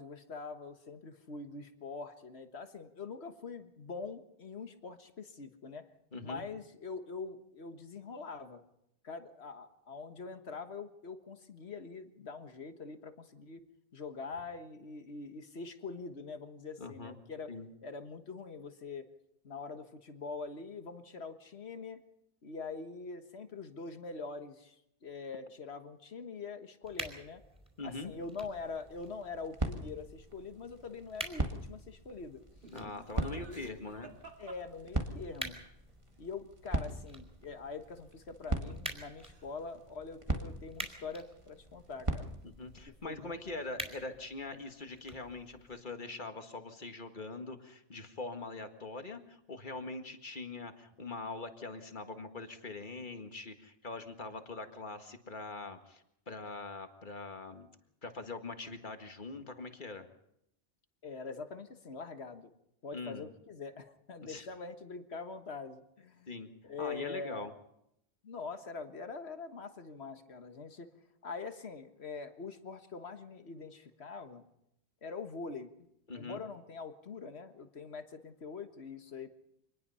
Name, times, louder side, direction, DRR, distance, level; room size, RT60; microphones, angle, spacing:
voice 1, 0.0-5.8 6.2-8.6 9.0-13.6 13.9-17.5 17.8-19.1 19.4-22.0 22.4-27.4 27.8-32.4 33.3-33.8 34.4-35.6 36.2-42.3 43.0-43.4 61.0-62.5 62.8-66.3 66.6-67.5 68.2-70.9 71.2-74.4 75.0-75.7 76.2-79.3, left 4 dB, 70° left, 8 dB, 1.8 m, -44 dB
voice 2, 6.1-6.4 16.8-17.2 17.5-17.7 27.8-28.1 32.7-34.1 42.4-57.7 58.0-60.1 62.9-63.2 64.2-64.5 66.3-66.5 66.8-67.5 76.1-76.4, left 3 dB, 45° left, 6 dB, 2.0 m, -43 dB
sound 1, 26.8-45.8, right 1 dB, 5° right, 4.3 m, -49 dB
sound 2, 28.4-42.9, right 1 dB, 30° right, 1.9 m, -40 dB
Laughter, 32.6-35.3 38.1-38.9 39.2-39.7, right 4 dB, 50° right, 2.7 m, -53 dB
25.5 x 20.0 x 5.7 m, 0.79 s
omnidirectional pair, 1.1 m